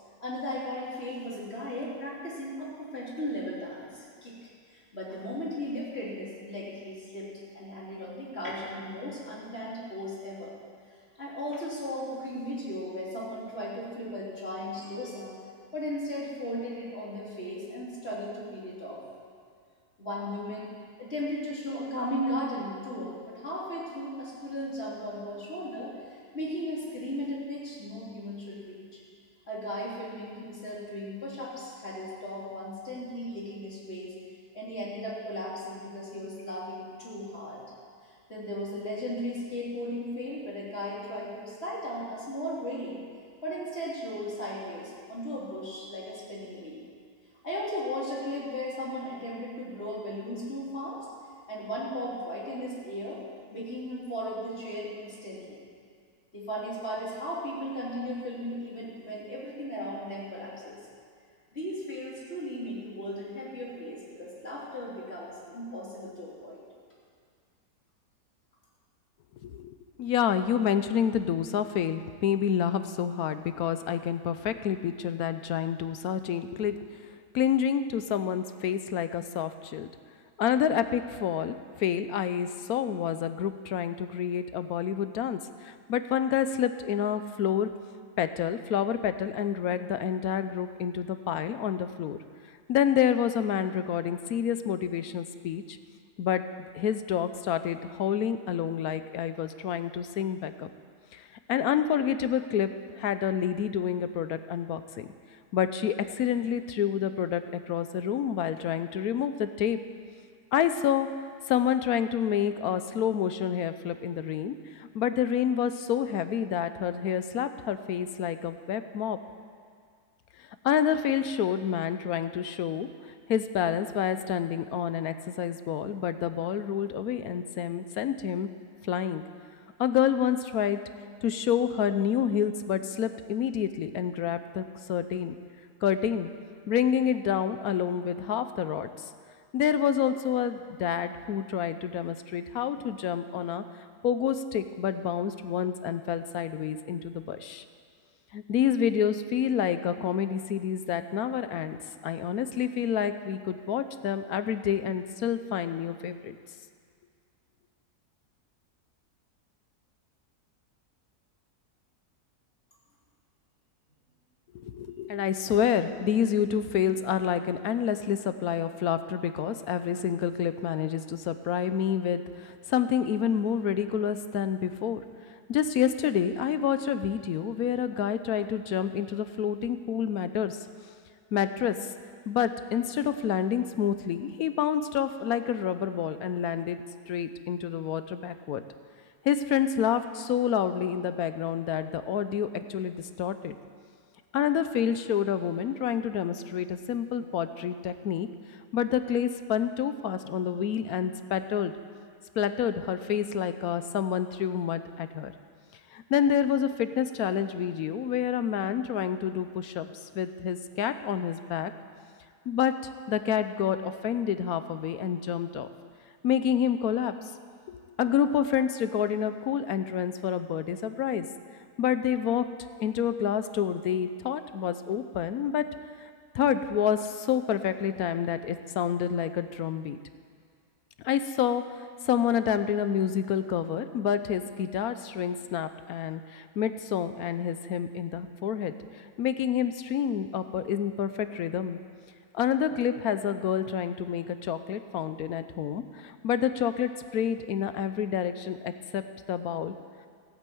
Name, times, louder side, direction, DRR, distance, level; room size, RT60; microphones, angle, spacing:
voice 1, 0.2-10.5 11.2-15.4 15.7-19.0 20.0-29.0 29.5-34.1 34.5-37.6 38.0-43.0 43.4-46.8 47.4-51.0 51.5-53.2 53.5-55.6 56.3-60.8 61.5-66.6, equal, 40° left, -6 dB, 3.8 m, -36 dB
voice 2, 69.4-77.1 77.3-79.9 80.4-87.7 88.2-92.2 92.7-95.8 96.2-96.4 96.7-100.7 101.1-102.7 103.0-105.1 105.5-109.8 110.5-111.1 111.5-119.2 120.6-122.9 123.3-128.5 128.8-129.2 129.8-130.8 131.2-135.3 135.8-136.3 136.7-138.9 139.5-143.6 144.0-147.6 148.3-151.8 152.0-156.4 164.5-175.0 175.5-180.6 181.3-181.9 182.3-188.6 189.2-193.6 194.3-198.3 198.7-201.7 202.4-205.3 205.9-211.7 212.5-212.7 213.1-215.7 216.2-217.1 217.7-221.3 221.8-222.5 222.8-225.6 226.0-226.1 226.3-230.0 231.0-231.6 232.0-241.8 242.3-249.7, left 9 dB, 75° left, 11 dB, 1.1 m, -28 dB
15.5 x 9.0 x 7.7 m, 2.1 s
omnidirectional pair, 1.7 m